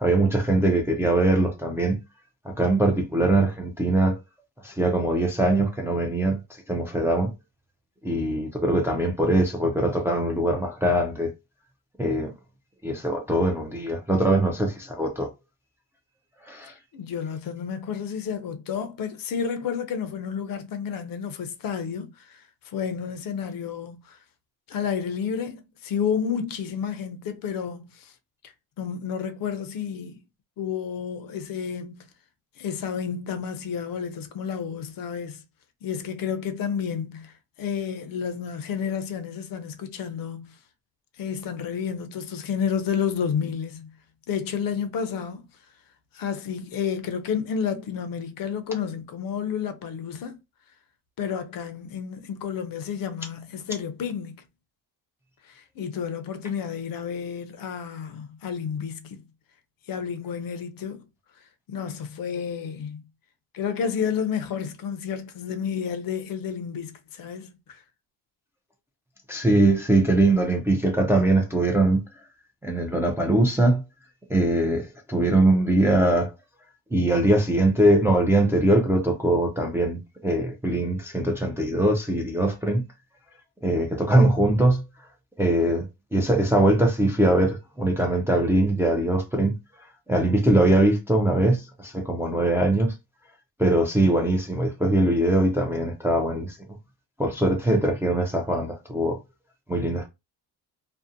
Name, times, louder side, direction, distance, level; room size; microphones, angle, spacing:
voice 1, 0.0-2.0 2.5-4.2 4.6-6.4 6.7-7.3 8.0-11.3 12.0-12.3 12.8-15.3 16.5-16.7 69.3-72.0 72.6-73.8 74.3-76.3 76.9-82.8 83.6-84.8 85.4-89.6 90.1-92.9 93.6-96.6 97.2-99.2 99.7-100.1, right 1 dB, 5° right, 0.3 m, -22 dB
voice 2, 16.7-24.2 24.7-28.1 28.8-30.2 30.6-32.1 32.6-35.4 35.8-40.6 41.2-43.9 44.3-45.5 46.1-50.4 51.2-54.4 55.4-59.2 59.9-61.1 61.7-63.0 63.5-67.8, left 7 dB, 60° left, 0.5 m, -31 dB
2.5 x 2.0 x 2.5 m
cardioid pair, 150°, 38 cm